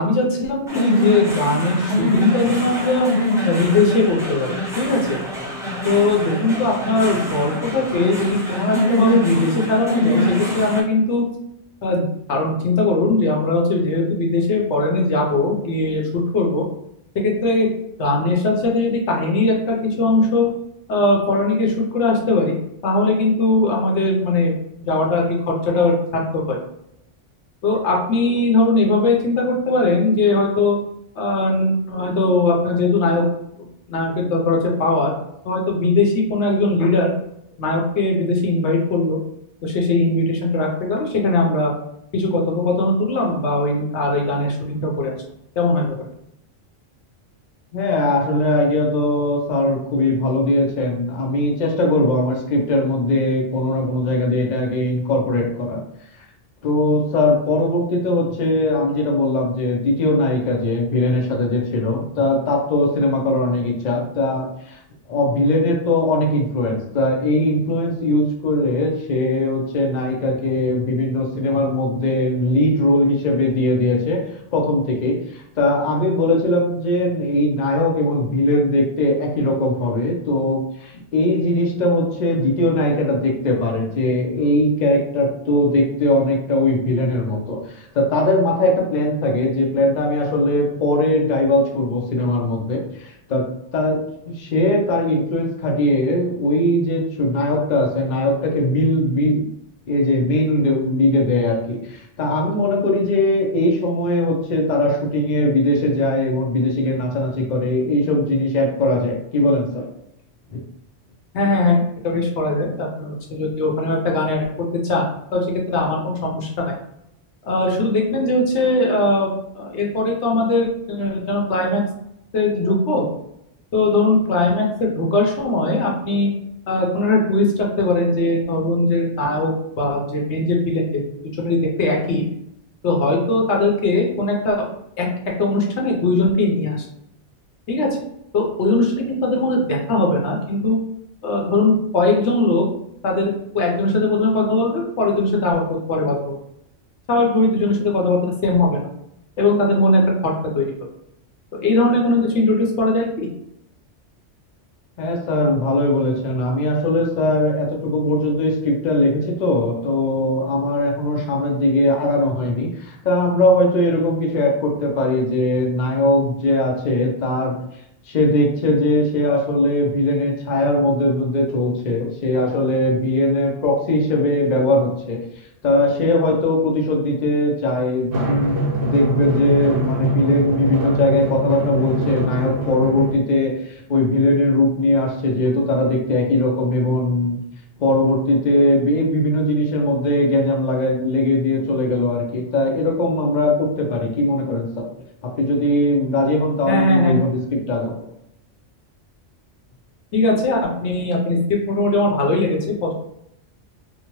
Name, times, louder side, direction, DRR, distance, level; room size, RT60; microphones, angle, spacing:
voice 1, 0.0-3.1 3.4-5.2 5.8-11.2 11.8-16.7 17.1-17.7 18.0-20.5 20.9-22.6 22.8-24.6 24.9-26.6 27.6-30.8 31.2-33.2 33.9-35.1 35.4-37.1 37.6-39.2 39.6-41.7 42.1-45.1 45.6-46.0 111.3-115.0 115.3-116.7 117.4-121.8 122.3-123.0 123.7-126.3 126.7-129.5 129.8-131.0 131.4-132.2 132.8-134.6 135.0-135.1 135.4-136.8 137.7-137.9 138.3-140.8 141.2-142.6 143.0-146.4 147.1-148.9 149.4-150.7 151.5-153.3 196.7-197.2 200.1-202.9, left 2 dB, 70° left, 0 dB, 1.0 m, -19 dB
sound 1, 0.7-10.8, left 1 dB, 5° right, 0.5 m, -23 dB
voice 2, 47.7-55.8 56.6-64.8 65.1-74.2 74.5-99.4 99.9-109.9 110.5-110.6 155.0-167.6 168.1-175.2 175.6-187.4 187.8-194.9 195.2-198.0, left 1 dB, 50° left, 0 dB, 0.5 m, -20 dB
Drum, 178.1-183.2, equal, 60° right, 0.8 m, -22 dB
2.7 x 2.1 x 3.0 m, 0.76 s
omnidirectional pair, 1.2 m